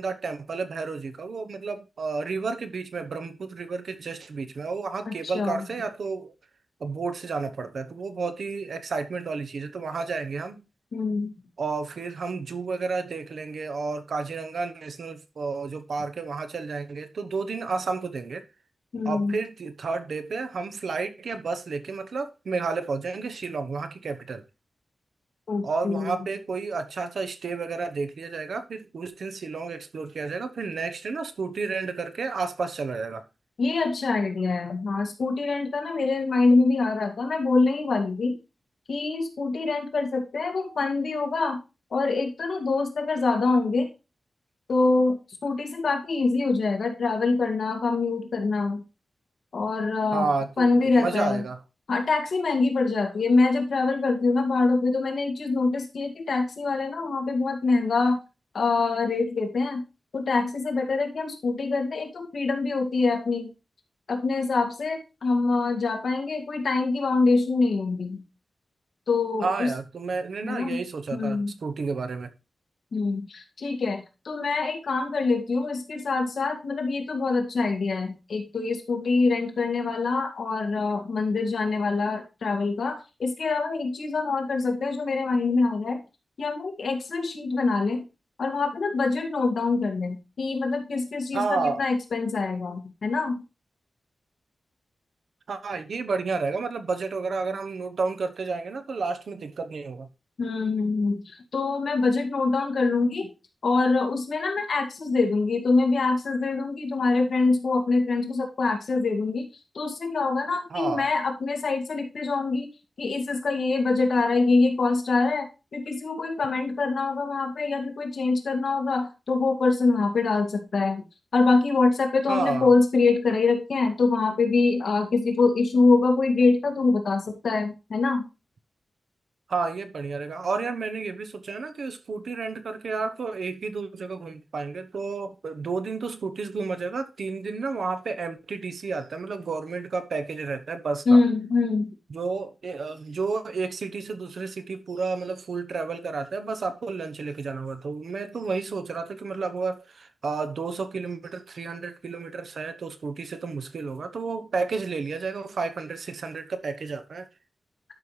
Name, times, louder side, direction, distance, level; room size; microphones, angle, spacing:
voice 1, 0.0-6.3 6.8-10.6 11.6-18.4 19.0-24.4 25.6-33.2 50.1-51.6 69.4-72.3 91.3-91.8 95.5-100.1 110.7-111.1 122.3-122.7 129.5-141.2 142.1-157.3, right 4 dB, 70° right, 1.0 m, -31 dB
voice 2, 5.1-5.6 10.9-11.3 18.9-19.4 25.5-26.1 33.6-38.4 38.9-41.6 41.9-43.9 44.7-45.2 45.4-48.8 49.5-50.3 50.6-51.4 51.9-58.2 58.5-59.8 60.1-63.5 64.1-68.2 69.1-69.7 70.4-70.8 71.1-71.5 72.9-86.0 86.4-88.0 88.4-93.4 100.4-103.3 103.6-109.5 109.7-112.7 113.0-115.5 115.7-121.0 121.3-128.2 141.1-141.9, left 3 dB, 70° left, 2.0 m, -24 dB
12.0 x 5.7 x 3.2 m
wide cardioid pair, 155°, 0 cm